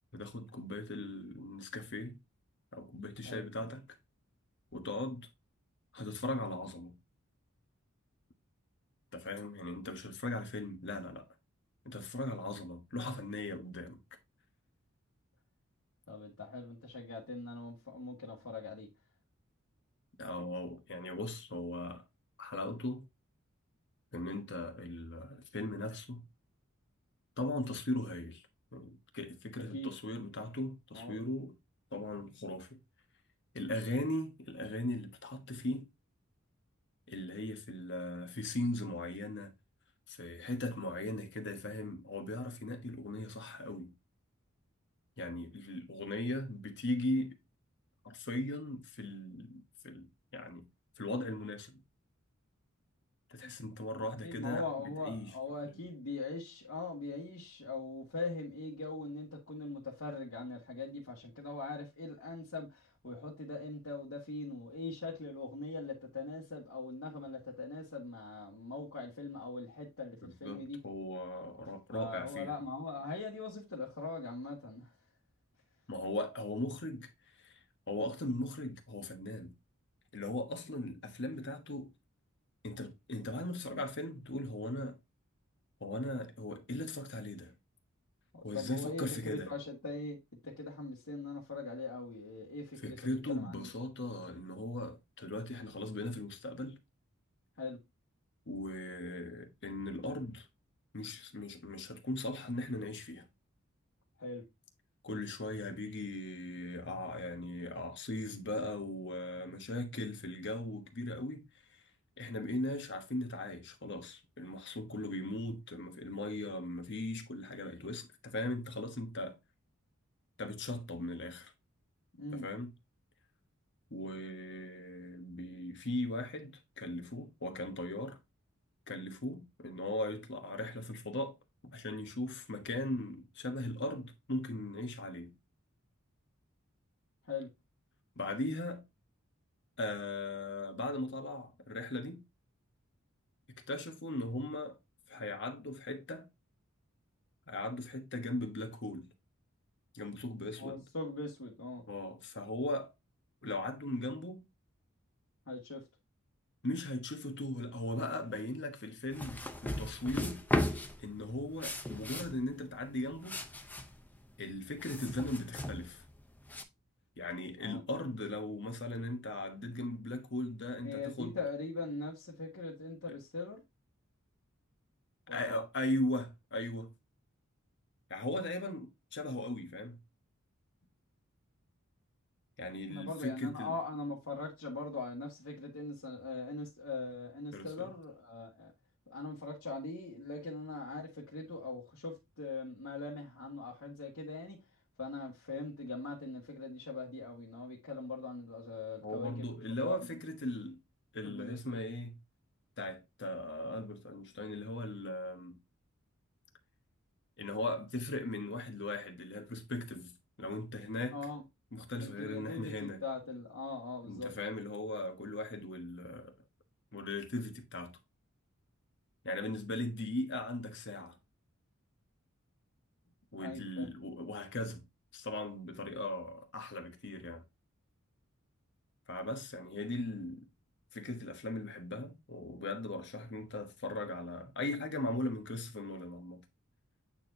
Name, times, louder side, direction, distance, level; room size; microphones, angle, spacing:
voice 1, 0.1-2.2 2.7-3.8 4.7-5.3 5.9-7.0 9.1-11.3 11.8-14.0 20.2-22.0 22.4-23.1 24.1-26.3 27.4-28.4 28.7-31.5 31.9-32.8 33.5-35.9 37.1-39.5 40.1-43.9 45.2-47.4 48.0-50.1 50.3-50.7 51.0-51.7 53.3-55.3 70.2-72.6 75.9-77.1 77.4-77.5 77.9-79.5 80.1-81.9 82.6-85.0 85.8-87.5 88.4-89.5 92.8-96.8 98.5-100.5 100.9-103.2 105.0-111.4 111.7-111.8 112.2-119.4 120.4-121.5 122.3-122.7 123.9-128.2 128.9-131.4 131.6-135.3 138.2-138.8 139.8-142.2 143.5-144.8 145.1-146.3 147.5-149.1 149.9-150.8 151.9-152.9 153.4-154.4 156.6-160.4 160.7-163.4 164.4-166.0 167.2-171.4 173.1-173.2 175.3-176.9 178.1-180.0 182.6-183.7 187.5-187.9 199.0-200.8 201.1-202.2 202.8-205.6 207.4-211.2 211.7-213.0 214.0-216.3 216.9-218.0 219.2-221.2 223.3-224.9 225.1-227.4 229.1-230.5 230.9-236.4, left 1 dB, 55° left, 1.3 m, -39 dB
voice 2, 16.1-18.9 29.7-29.9 30.9-31.2 54.0-70.8 71.9-74.9 88.3-90.2 90.4-93.7 97.6-97.8 104.2-104.4 122.1-122.5 137.2-137.5 150.6-151.8 155.5-155.8 167.6-167.8 170.8-173.6 175.3-175.6 182.9-188.7 189.1-194.6 195.0-199.5 199.8-200.2 201.2-201.8 211.1-211.4 212.0-214.3 223.4-223.9, left 3 dB, 90° left, 2.0 m, -41 dB
sound 1, 159.1-166.6, left 1 dB, 10° left, 0.7 m, -37 dB
8.8 x 4.4 x 2.7 m
head